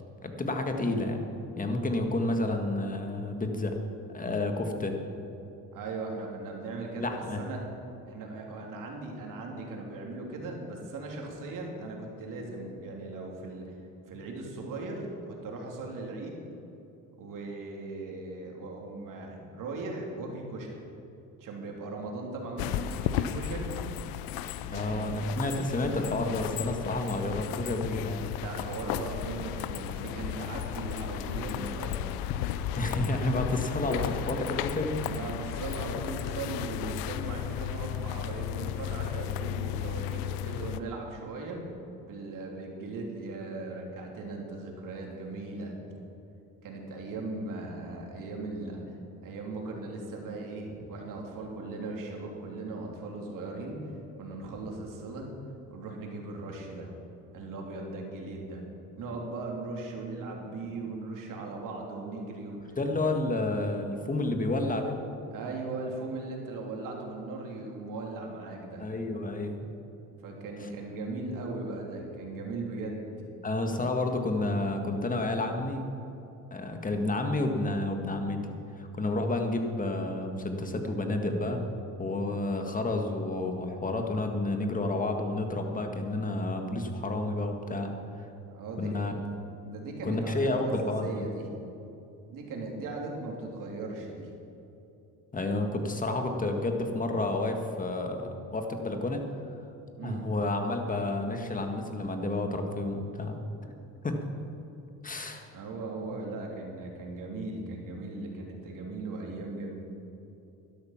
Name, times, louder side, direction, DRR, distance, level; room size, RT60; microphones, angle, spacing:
voice 1, 0.2-1.2 1.6-3.8 4.1-5.0 7.0-7.4 24.7-28.3 32.8-35.0 62.8-65.0 68.8-69.7 70.6-70.7 73.4-75.8 76.5-78.4 78.8-81.6 82.0-88.3 88.8-89.1 90.0-91.3 95.3-99.2 100.0-103.7 104.0-104.2 105.0-105.5, left 2 dB, 25° left, 4 dB, 1.7 m, -30 dB
voice 2, 5.7-7.6 8.1-13.7 14.0-16.4 17.2-20.8 21.4-23.7 24.7-25.1 25.9-26.1 28.3-32.1 33.7-34.2 35.0-41.6 42.0-45.8 46.6-48.8 49.2-53.8 54.2-55.3 55.7-56.9 57.3-58.6 58.9-62.7 65.3-68.9 70.2-73.1 88.5-89.2 89.6-90.7 91.0-91.4 92.3-94.3 100.0-100.3 105.5-109.8, right 3 dB, 65° right, 0 dB, 3.1 m, -38 dB
sound 1, 22.6-40.8, left 10 dB, 85° left, 0.6 m, -34 dB
12.5 x 12.0 x 5.8 m, 2.8 s
cardioid pair, 95°, 35 cm